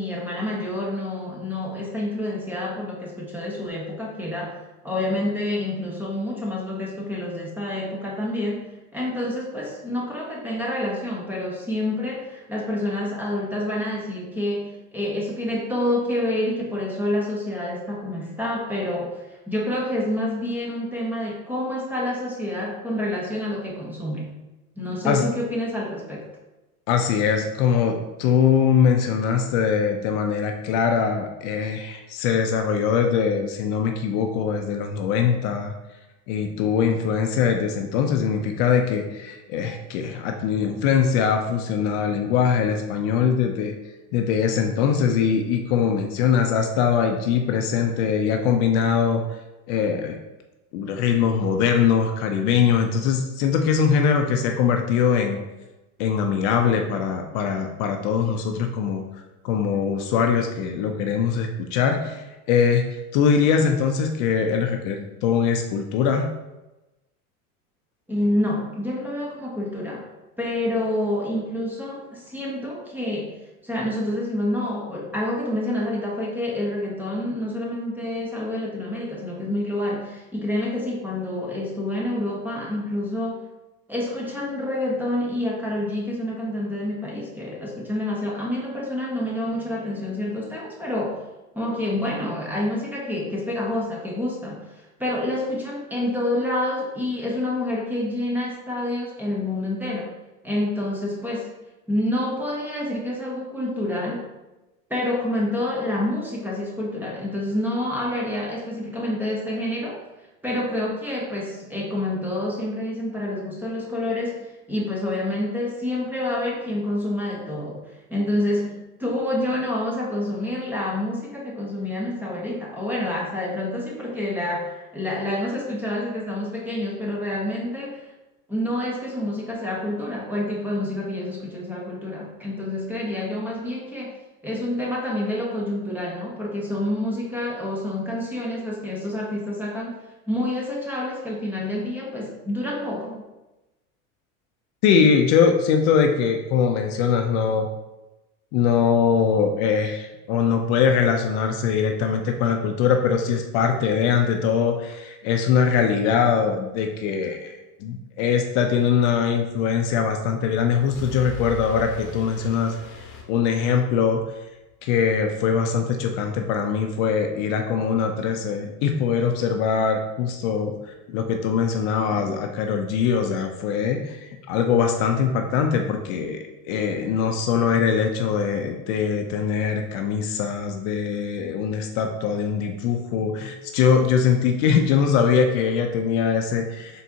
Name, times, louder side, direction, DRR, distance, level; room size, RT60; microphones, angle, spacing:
voice 1, 0.0-4.5 4.8-24.3 24.8-26.2 68.1-70.1 70.4-73.3 73.6-83.4 83.9-91.2 91.5-94.6 95.0-100.1 100.4-101.5 101.9-104.3 104.9-110.0 110.4-128.1 128.5-134.1 134.4-140.0 140.3-143.2, left 1 dB, 5° right, -3 dB, 0.8 m, -28 dB
voice 2, 26.9-35.7 36.3-43.7 44.1-49.2 49.7-50.2 50.7-55.4 56.0-59.0 59.4-66.3 144.8-147.7 148.5-157.5 157.8-164.2 164.8-170.7 171.1-187.0, left 7 dB, 55° left, 4 dB, 0.5 m, -22 dB
sound 1, 160.4-164.0, left 3 dB, 40° left, 1.0 m, -39 dB
4.1 x 3.6 x 2.8 m, 1.0 s
supercardioid pair, 110°, 45 cm